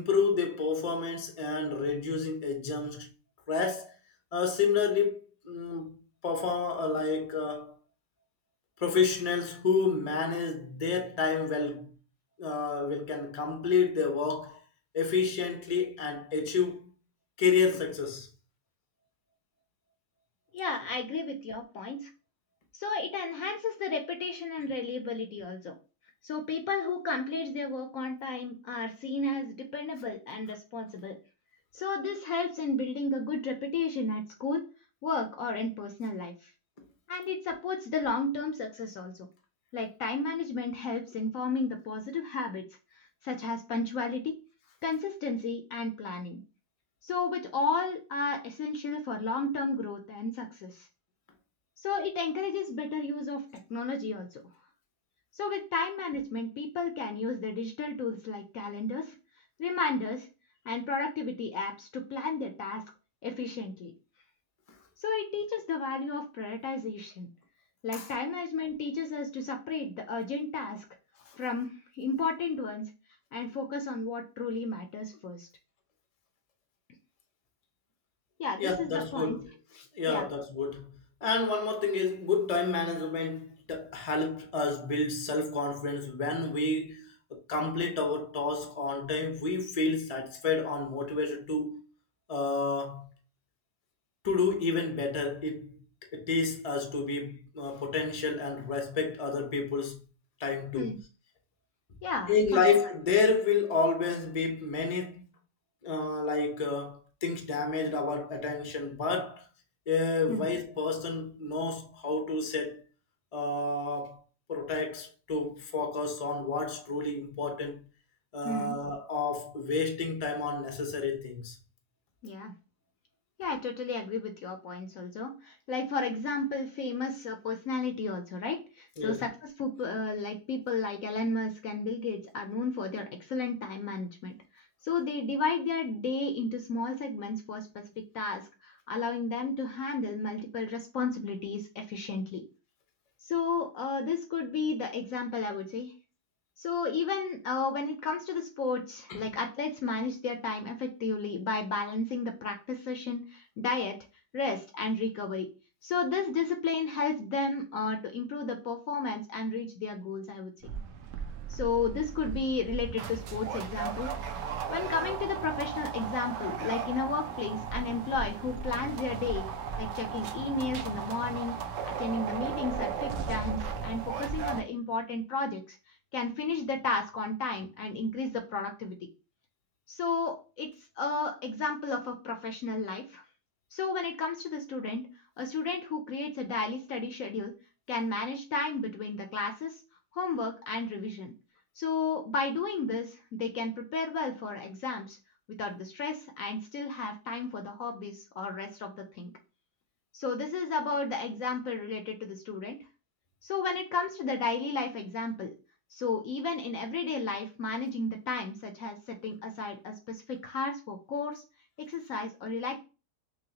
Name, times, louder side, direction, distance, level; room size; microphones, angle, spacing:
voice 1, 0.0-3.1 3.5-3.9 4.3-5.2 5.4-7.7 8.8-11.9 12.4-14.6 14.9-16.9 17.4-18.3 67.9-68.1 78.6-79.4 79.9-87.1 87.5-91.8 92.3-93.1 94.2-95.8 96.1-100.0 100.4-100.9 102.3-105.2 105.8-109.4 109.9-112.8 113.3-114.2 114.5-117.8 118.3-121.6 129.0-129.3 149.1-149.3, left 4 dB, 50° left, 0.4 m, -30 dB
voice 2, 20.5-22.1 22.7-25.7 26.2-31.2 31.7-34.6 35.0-36.5 37.1-39.3 39.7-42.7 43.2-44.4 44.8-46.4 47.0-50.9 51.8-53.4 53.7-54.4 55.3-59.2 59.6-60.3 60.7-62.8 63.2-63.9 65.0-67.3 67.8-70.8 71.3-72.9 73.3-75.5 78.4-79.4 80.1-80.3 100.7-101.0 102.0-102.6 110.3-110.4 118.4-118.8 122.2-122.5 123.4-137.8 138.1-142.4 143.2-145.9 146.6-154.0 154.3-155.5 155.8-160.5 161.5-164.1 164.5-169.4 169.8-171.6 171.8-175.8 176.1-179.0 179.9-183.2 183.7-185.1 185.4-187.5 187.9-189.8 190.1-191.3 191.8-195.2 195.6-199.3 200.1-202.8 203.4-205.5 205.9-211.4 211.8-212.8, left 4 dB, 70° left, 0.8 m, -33 dB
sound 1, 160.6-174.6, right 7 dB, 80° right, 1.2 m, -36 dB
6.1 x 2.2 x 2.8 m
omnidirectional pair, 1.8 m